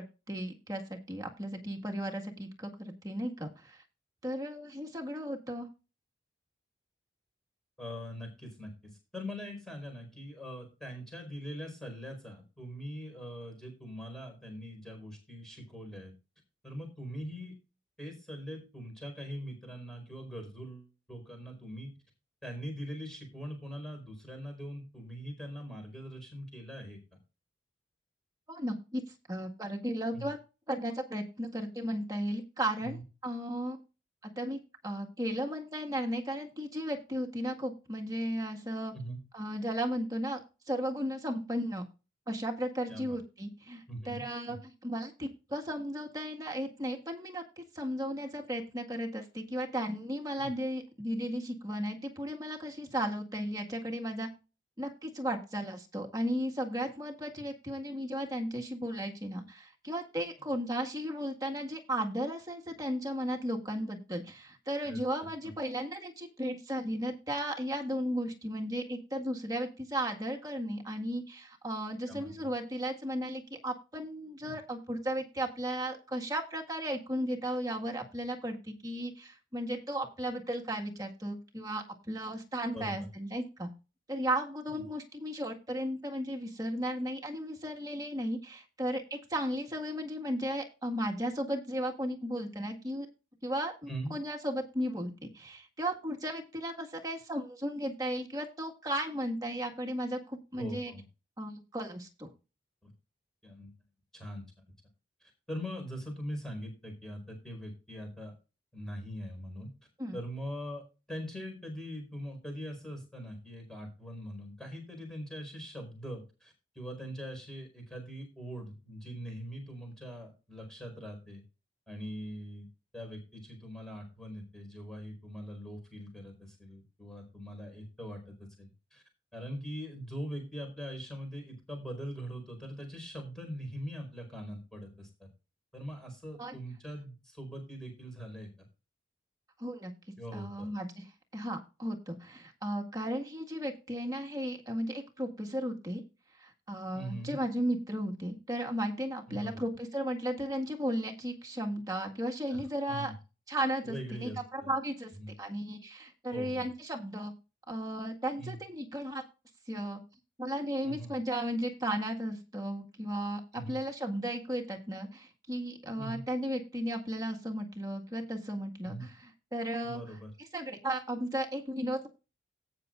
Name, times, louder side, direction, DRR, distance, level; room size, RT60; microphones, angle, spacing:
voice 1, 0.0-3.8 4.2-5.7 28.5-29.0 29.3-30.4 30.7-33.8 34.2-38.9 39.3-40.4 40.7-41.8 42.3-44.6 44.8-54.3 54.8-83.7 84.1-93.1 93.4-100.9 101.4-102.3 110.0-110.2 136.4-136.5 139.6-139.9 140.3-141.0 141.3-146.0 146.4-153.1 153.5-155.1 155.4-157.3 157.7-159.2 159.7-160.0 160.4-170.0 170.5-172.1, equal, 20° right, 2 dB, 1.7 m, -35 dB
voice 2, 7.8-16.1 16.6-17.5 18.0-21.9 22.4-27.0 30.1-30.3 32.8-33.0 38.9-39.2 42.9-43.2 43.9-44.6 50.4-50.5 64.8-65.0 65.4-65.5 72.1-72.5 74.4-74.6 82.7-82.9 93.9-94.1 100.6-101.0 102.8-102.9 103.4-103.7 104.1-104.4 105.2-108.3 108.7-109.7 110.1-110.8 111.1-121.4 121.9-122.7 122.9-129.0 129.3-135.3 135.7-138.5 140.2-140.7 146.9-147.4 149.3-149.6 152.5-153.1 153.8-154.7 155.2-155.3 156.3-156.7 158.4-158.6 160.8-161.1 163.5-163.8 166.0-166.2 168.8-169.1 169.8-170.3, equal, 5° left, 2 dB, 4.7 m, -42 dB
17.5 x 6.5 x 2.5 m, 0.30 s
head